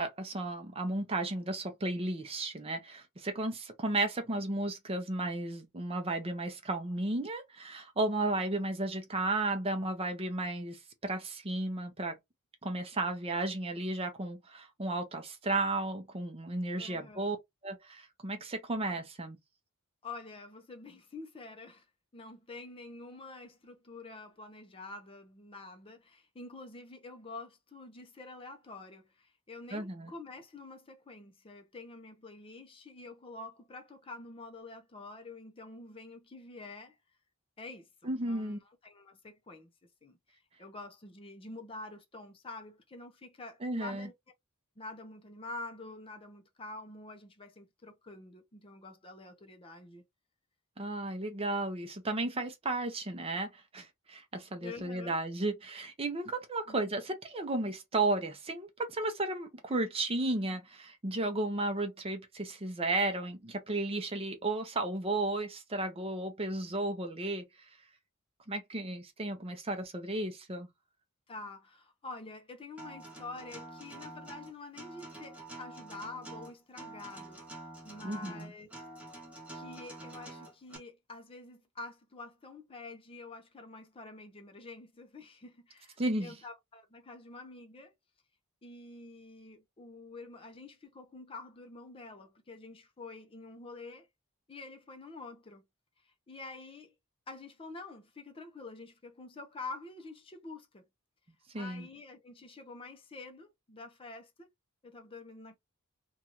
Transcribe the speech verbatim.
A a sua a montagem da sua playlist, né. Você conse começa com as músicas mais uma vibe mais calminha, ou uma vibe mais agitada, uma vibe mais pra cima, pra começar a viagem ali já com um alto astral, com energia Aham. boa, como é que você começa? Olha, vou ser bem sincera, não tem nenhuma estrutura planejada, nada, inclusive eu gosto de ser aleatório. Eu nem Aham. começo numa sequência, eu tenho a minha playlist e eu coloco pra tocar no modo aleatório, então vem o que vier, é isso, não Uhum. não tem uma sequência, assim. Eu gosto de de mudar os tons, sabe, porque não fica nada Aham. nada muito animado, nada muito calmo, a gente vai sempre trocando, então eu gosto da aleatoriedade. Ai, legal isso, também faz parte, né, essa Aham. aleatoriedade. E me conta uma coisa, você tem alguma história, assim, pode ser uma história curtinha, de alguma road trip que vocês fizeram, em que a playlist ali ou salvou ou estragou ou pesou o rolê, como é que você tem alguma história sobre isso? Tá. Olha, eu tenho uma história que na verdade não é nem de ter ajudado ou estragado, Uhum. mas que eu acho que às vezes a situação pede, eu acho que era uma história meio de emergência, assim. Sim. Eu estava na casa de uma amiga, e o irmã a gente ficou com o carro do irmão dela, porque a gente foi em um rolê, e ele foi num outro. E aí a gente falou: "Não, fica tranquila, a gente fica com o seu carro e a gente te busca". Sim. Aí a gente chegou mais cedo da festa, eu estava dormindo na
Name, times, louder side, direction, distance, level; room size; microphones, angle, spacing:
voice 1, 0.0-12.2 12.6-17.4 17.6-19.4 29.7-30.1 38.0-38.6 43.6-44.1 50.8-67.4 68.5-70.7 78.0-78.5 86.0-86.4 101.5-101.9, right 2 dB, 25° right, 0.6 m, -34 dB
voice 2, 16.8-17.4 20.0-21.8 22.1-37.0 37.6-38.6 38.8-39.7 40.0-40.2 40.6-44.1 44.8-50.0 54.6-55.2 56.7-56.9 71.3-77.4 77.8-78.7 79.5-87.9 88.6-94.1 94.5-95.7 96.0-96.9 97.3-100.9 101.5-104.5 104.8-105.6, left 3 dB, 25° left, 0.5 m, -47 dB
Acoustic guitar, 72.8-80.8, right 2 dB, 5° right, 1.0 m, -47 dB
2.7 x 2.3 x 2.9 m
head